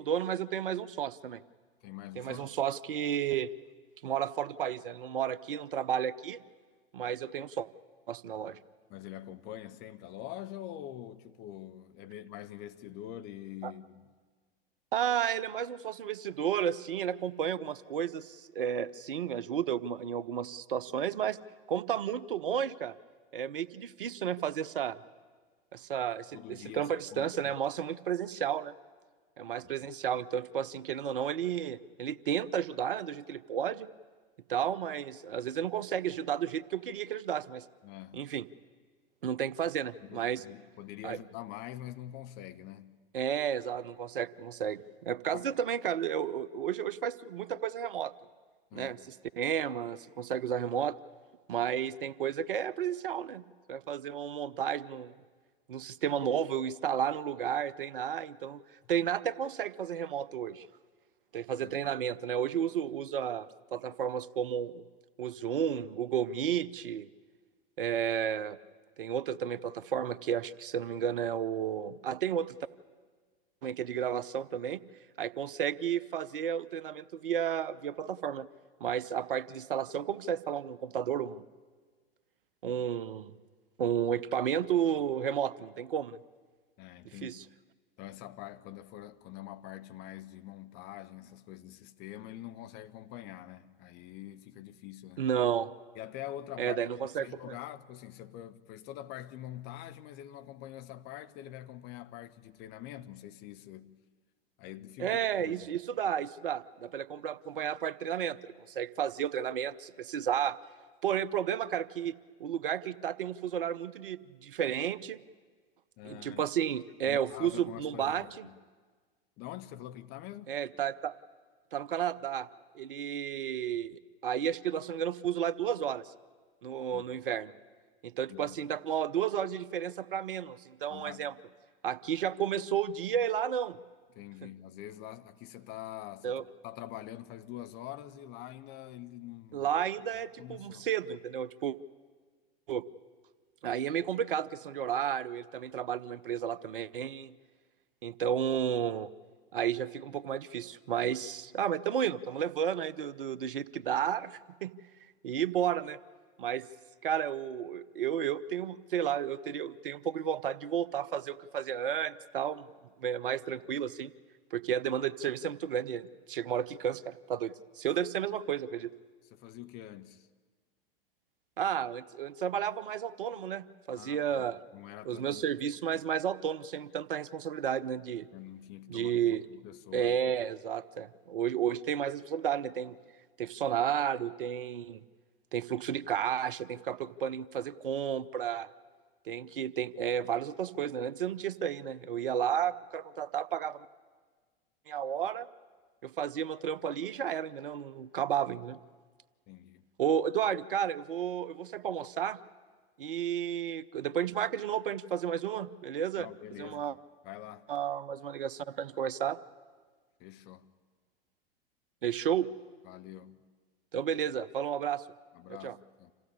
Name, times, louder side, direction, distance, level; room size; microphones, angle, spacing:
voice 1, 0.0-1.4 2.2-3.5 4.0-6.4 6.9-7.7 8.1-8.6 13.6-13.7 14.9-21.4 21.7-22.9 23.3-25.0 25.7-28.7 29.4-33.9 34.5-37.6 38.1-38.5 39.2-40.4 41.0-41.2 43.1-48.1 48.7-49.0 49.4-51.0 51.5-53.4 53.7-55.1 55.7-58.6 58.9-60.7 61.3-64.8 65.2-67.1 67.8-68.6 69.0-72.6 73.6-74.8 75.2-78.5 78.8-81.4 82.6-83.3 83.8-86.2 87.2-87.4 95.2-95.7 96.6-97.5 105.0-110.6 111.0-112.1 112.4-115.2 116.0-118.5 120.5-121.1 121.7-122.5 122.7-126.1 126.6-127.5 128.0-131.3 131.8-133.8 136.2-136.4 139.5-141.8 142.7-142.8 143.6-147.3 148.0-149.1 149.5-154.7 155.2-156.0 156.4-156.7 157.0-162.7 163.0-164.1 164.5-168.9 171.6-174.6 175.0-178.3 178.9-179.4 179.9-183.0 183.4-185.0 185.5-188.7 189.3-193.9 194.9-195.5 196.0-198.8 200.0-202.4 203.0-206.3 206.6-206.9 207.7-209.4 212.0-212.5 213.9-215.0 215.6-215.8, right 9 dB, 65° right, 0.7 m, -32 dB
voice 2, 1.8-2.5 8.9-14.1 26.3-27.5 29.6-29.7 37.8-38.3 40.0-43.0 45.3-45.5 48.7-49.0 59.0-59.1 61.6-62.0 86.8-87.4 88.0-95.3 95.9-96.8 97.1-104.0 104.6-105.7 116.0-116.5 117.0-118.6 119.4-120.6 126.9-127.1 128.3-128.6 130.9-131.3 134.1-139.7 140.4-140.9 169.2-170.3 173.9-175.4 175.9-176.0 178.3-180.4 199.5-199.9 206.2-206.9 207.2-207.7 210.2-210.7 212.8-213.4 215.3-216.1, left 13 dB, 35° left, 0.9 m, -45 dB
27.0 x 15.5 x 9.9 m
figure-of-eight pair, 95°, 30 cm